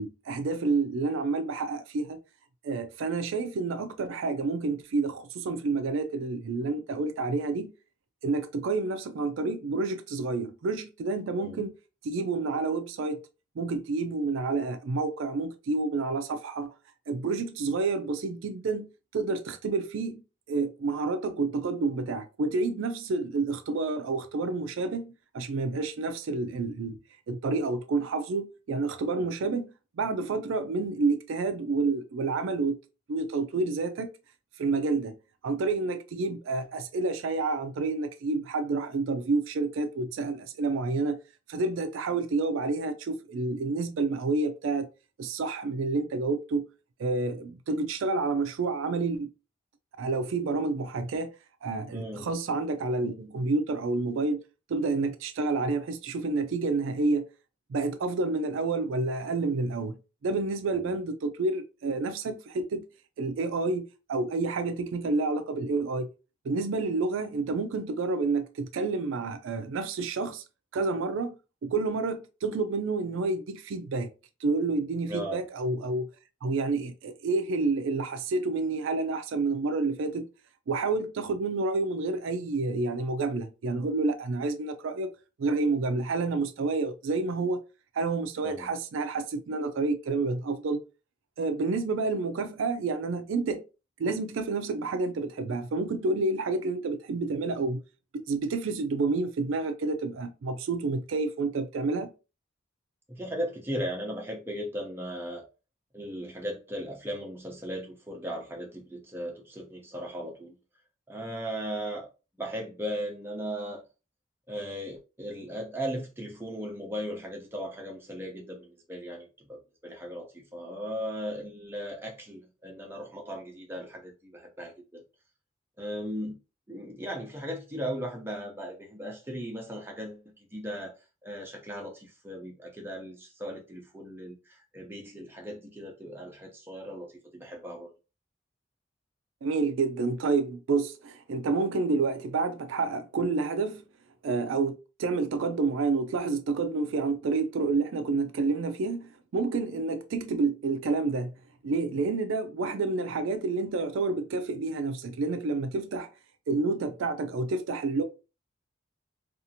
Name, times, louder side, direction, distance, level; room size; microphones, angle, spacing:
voice 1, 0.0-2.2 2.6-7.7 8.2-11.7 12.0-13.2 13.6-16.7 17.1-27.0 27.3-29.7 30.0-32.8 33.1-34.1 34.6-35.2 35.4-41.2 41.5-44.9 45.2-46.7 47.0-49.3 50.0-51.3 51.6-54.4 54.7-57.3 57.7-62.8 63.2-66.1 66.4-70.4 70.7-74.1 74.4-76.1 76.4-80.3 80.7-85.1 85.4-87.6 87.9-90.8 91.4-93.6 94.0-97.8 98.3-102.1 139.4-143.8 144.2-151.3 151.6-156.1 156.5-158.0, right 3 dB, 85° right, 0.4 m, -29 dB
voice 2, 51.9-52.3 60.7-60.9 75.1-75.4 88.4-88.7 103.1-105.4 105.9-110.6 111.1-112.1 112.4-113.8 114.5-125.0 125.8-126.4 126.7-130.9 131.2-137.9, equal, 10° right, 0.6 m, -37 dB
2.7 x 2.4 x 2.6 m
head